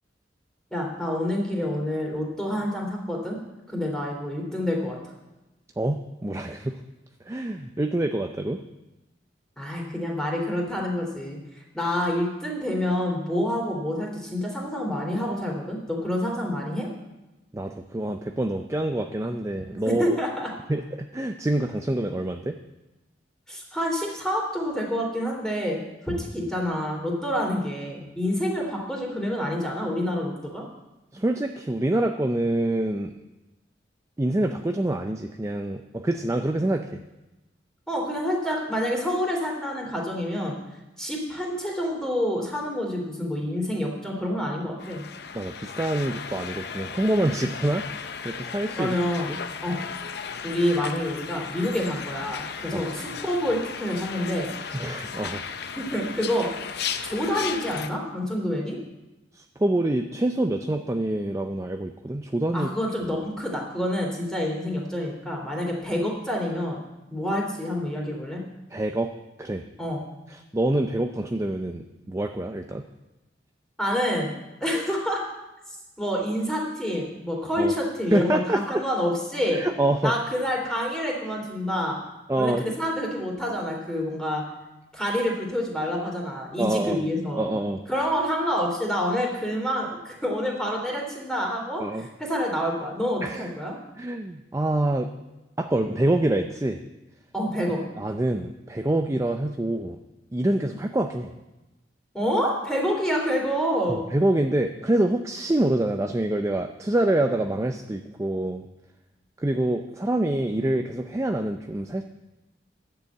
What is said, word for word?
야, 나 오는 길에 오늘 로또 한 장 샀거든? 근데 나 이거 일 등 될 것 같아. 어? 뭐라고? 일 등 될 것 같다고? 아이, 그냥 말이 그렇다는 거지. 나 일 등 되면 뭐 하고 뭐 살지 진짜 상상 많이 하고 살거든? 너 그런 상상 많이 해? 나도 그거 한 백 번 넘게 한 것 같긴 한데 너 지금 그 당첨 금액 얼마인데? 한 십사억 정도 될 것 같긴 한데, 솔직히 있잖아. 로또라는 게 인생을 바꿔줄 금액은 아니지 않아? 우리나라 로또가? 솔직히 우리나라 거는 인생을 바꿀 정도는 아니지. 그냥 어 그치, 난 그렇게 생각해. 어, 그냥 살짝, 만약에 서울에 산다는 가정이면 집 한 채 정도 사는 거지. 무슨 뭐 인생 역전 그런 건 아닌 것 같아. 맞아, 비싼 집도 아니고 그냥 평범한 집 하나 이렇게 살 수 있는 그러면 정도? 어 우리 만약에 우리가 미국에 간 거야. 그래서 슈퍼볼 티켓을 샀는데 어, 그거 조 단위지 않나? 당첨 금액이? 슈퍼볼이 최소 몇천억 단위라고는 알고 있거든. 아, 조단위. 그건 좀 너무 크다. 그거는 진짜 인생 역전이니까 만약에 백억짜리면 뭐 할지 한번 이야기해 볼래? 백억? 그래. 어, 너는 백억 당첨되면은 뭐 할 거야 일단? 나는 뭐 인사팀, 뭐 어. 컬처팀 이런 거 다 상관없이 어. 나 그날 당일에 그만둔다. 원래 근데 어. 사람들 그렇게 못하잖아. 그 뭔가 다리를 불태우지 말라고 하잖아. 어. 이직을 어. 어. 위해서. 어. 그런 건 상관없이 나 오늘 그만 그 오늘 바로 때려친다 하고 어. 회사를 나올 거야. 너 어떻게 할 거야? 아, 아까 백억이라 했지? 어, 백억. 나는 백억이라 해도 일은 계속 할 것 같긴 해. 어? 백억이야, 어, 백억. 백억인데, 그래도 혹시 모르잖아. 나중에 이걸 내가 투자를 하다가 망할 수도 있고. 그리고 사람이 일을 계속 해야 나는 좀 살,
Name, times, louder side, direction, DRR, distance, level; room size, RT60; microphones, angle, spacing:
voice 1, 0.7-3.4 3.7-5.0 9.6-16.9 19.9-20.5 23.5-30.6 37.9-40.6 41.0-45.0 48.7-49.3 49.6-49.8 50.4-54.5 55.7-56.5 57.1-58.8 62.5-66.8 67.1-68.4 69.8-70.0 73.8-74.3 74.6-75.2 76.0-79.6 80.0-82.0 82.3-84.4 84.9-87.5 87.9-93.8 97.3-97.8 102.1-104.0, equal, 5° left, -1 dB, 2.7 m, -27 dB
voice 2, 5.8-6.8 7.2-8.6 17.5-20.0 20.7-22.6 31.1-33.1 34.2-37.0 45.3-47.8 48.2-48.9 49.3-49.4 52.7-52.8 54.7-55.5 59.3-62.7 68.7-69.1 69.4-69.6 70.3-72.8 77.6-77.7 78.1-78.6 79.5-80.1 82.3-82.6 86.6-87.1 87.4-87.8 91.8-92.1 93.2-93.5 94.0-95.1 95.6-96.8 98.0-100.0 100.3-101.3 103.9-108.7 109.4-112.0, right 1 dB, 15° right, 5 dB, 0.4 m, -26 dB
sound 1, 44.8-57.9, left 6 dB, 60° left, 0.6 m, -35 dB
10.5 x 7.0 x 8.2 m, 1.0 s
head